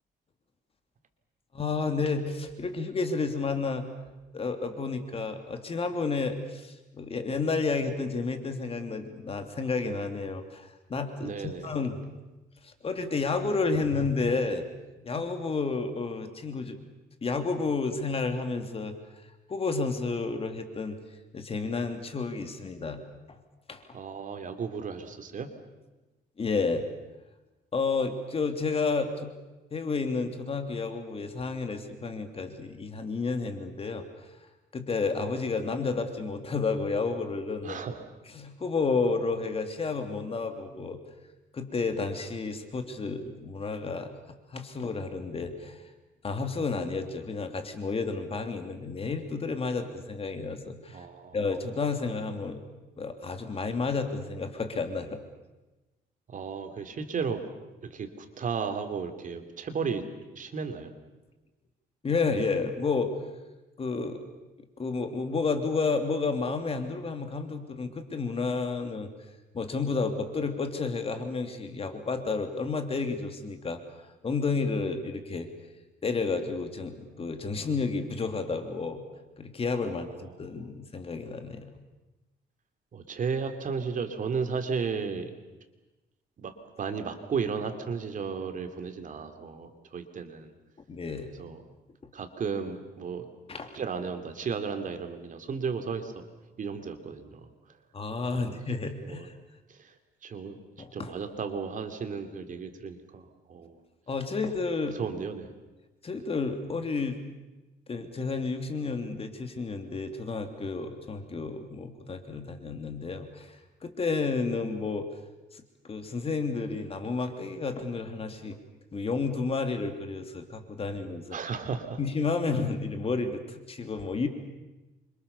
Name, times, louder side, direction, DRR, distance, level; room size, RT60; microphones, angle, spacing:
voice 1, 1.5-3.9 4.3-12.0 12.6-14.7 15.0-16.8 17.2-21.0 21.3-23.0 23.3-23.4 23.7-23.8 26.4-26.9 27.7-29.3 29.7-34.3 34.7-37.8 38.3-41.0 41.5-44.1 44.5-45.9 46.2-51.0 51.3-52.6 53.0-55.2 62.0-63.1 63.8-64.3 64.8-69.1 69.5-75.5 76.0-79.0 79.4-81.7 90.9-91.3 93.5-93.8 97.9-99.3 100.8-101.1 104.1-105.0 106.0-107.2 107.9-113.6 113.8-115.1 115.5-118.6 118.9-121.4 122.0-124.3, left 4 dB, 35° left, 6 dB, 3.2 m, -31 dB
voice 2, 11.2-11.7 23.9-25.5 37.6-37.9 50.9-51.4 56.3-57.4 57.8-60.0 60.3-60.9 79.9-80.0 82.9-85.3 86.4-90.5 91.4-91.6 92.1-93.3 93.7-96.2 96.6-97.5 98.3-98.6 99.1-99.3 99.7-99.9 100.2-100.6 100.9-103.8 104.9-105.5 121.3-122.0, right 5 dB, 50° right, 7 dB, 3.0 m, -34 dB
28.0 x 25.5 x 7.0 m, 1.1 s
cardioid pair, 105°, 18 cm